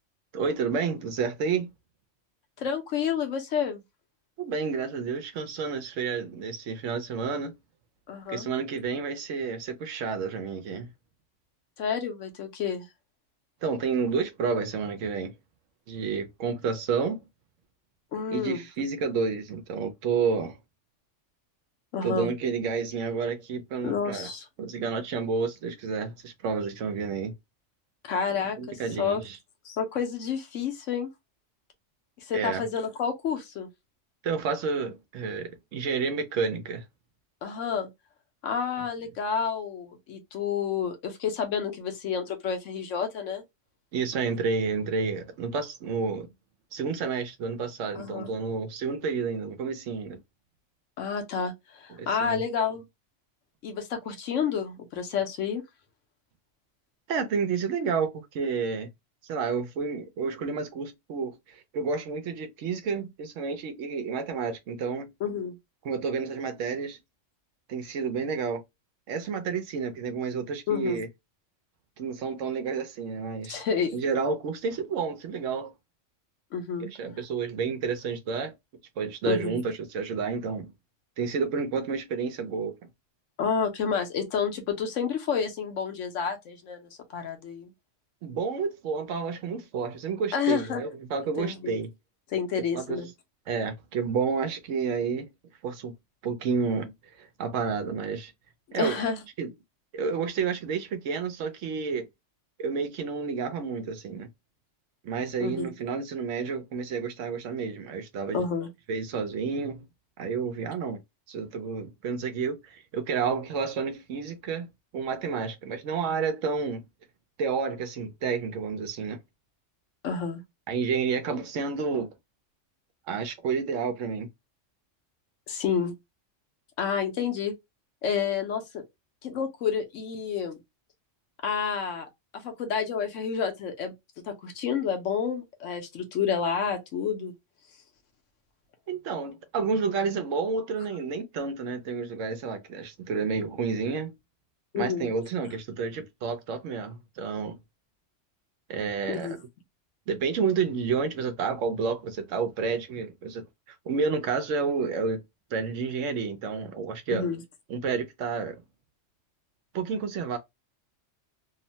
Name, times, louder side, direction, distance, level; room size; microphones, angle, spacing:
voice 1, 0.3-1.7 4.4-7.5 8.3-10.9 13.6-15.3 15.9-17.2 18.3-20.6 22.0-24.3 24.6-27.3 28.3-29.4 32.3-32.6 34.2-36.8 43.9-46.3 46.7-50.2 51.9-52.4 57.1-58.9 59.2-65.1 65.8-67.0 67.7-68.6 69.1-71.1 72.0-73.6 73.9-75.7 76.8-78.5 79.0-80.7 81.2-82.8 88.2-91.9 92.7-93.0 93.5-95.3 95.6-95.9 96.2-96.9 97.2-98.3 98.7-99.0 99.4-99.5 99.9-102.1 102.6-104.3 105.0-108.4 108.9-109.9 110.2-111.0 111.3-114.7 114.9-116.8 117.4-119.2 120.7-122.1 123.1-124.3 138.9-144.1 144.8-147.6 148.7-149.4 150.1-155.2 155.5-157.3 157.7-158.6 159.7-160.4, right 5 dB, 80° right, 1.0 m, -30 dB
voice 2, 2.6-3.8 8.1-8.5 11.8-12.9 18.1-18.6 21.9-22.3 23.8-24.4 28.1-29.2 29.6-31.1 32.3-33.7 37.4-37.9 38.4-43.4 47.9-48.3 51.0-52.8 53.6-55.6 65.2-65.6 70.7-71.0 73.5-74.0 76.5-76.9 79.3-79.6 83.4-87.7 90.3-90.8 91.4-91.7 92.3-93.1 98.7-99.2 105.4-105.7 108.3-108.7 120.0-120.4 125.5-125.9 126.8-127.5 128.0-128.8 129.2-130.6 131.4-132.1 132.3-133.9 134.2-137.3 144.7-145.1 149.1-149.4 157.1-157.4, left 6 dB, 80° left, 1.1 m, -29 dB
2.9 x 2.1 x 2.7 m
omnidirectional pair, 1.3 m